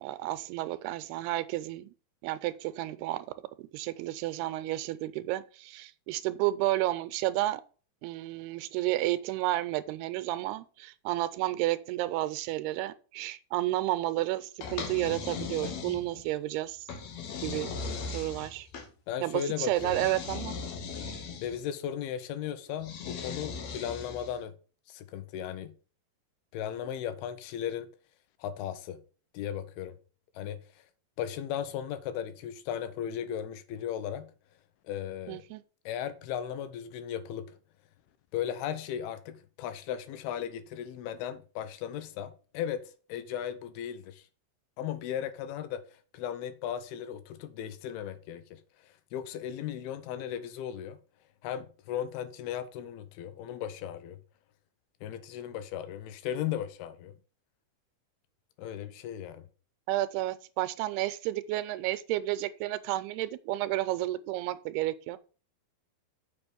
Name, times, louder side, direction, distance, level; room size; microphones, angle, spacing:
voice 1, 0.0-1.9 2.2-3.3 3.7-7.6 8.0-16.8 17.4-17.7 18.1-18.7 19.2-20.6 35.3-35.6 59.9-65.2, right 16 dB, 85° right, 2.6 m, -31 dB
sound 1, 14.6-16.3 16.9-18.9 19.7-21.6 22.8-24.4, left 5 dB, 60° left, 1.9 m, -38 dB
voice 2, 19.1-20.1 21.4-24.5 24.9-25.7 26.5-27.9 28.4-29.0 29.3-30.0 30.4-30.6 31.2-34.3 34.8-35.4 35.9-37.5 38.3-42.8 43.1-44.2 44.8-45.8 46.1-48.6 49.1-51.0 51.4-54.2 55.0-57.1 58.6-59.4, left 9 dB, 80° left, 2.8 m, -36 dB
6.9 x 6.7 x 5.1 m
omnidirectional pair, 4.6 m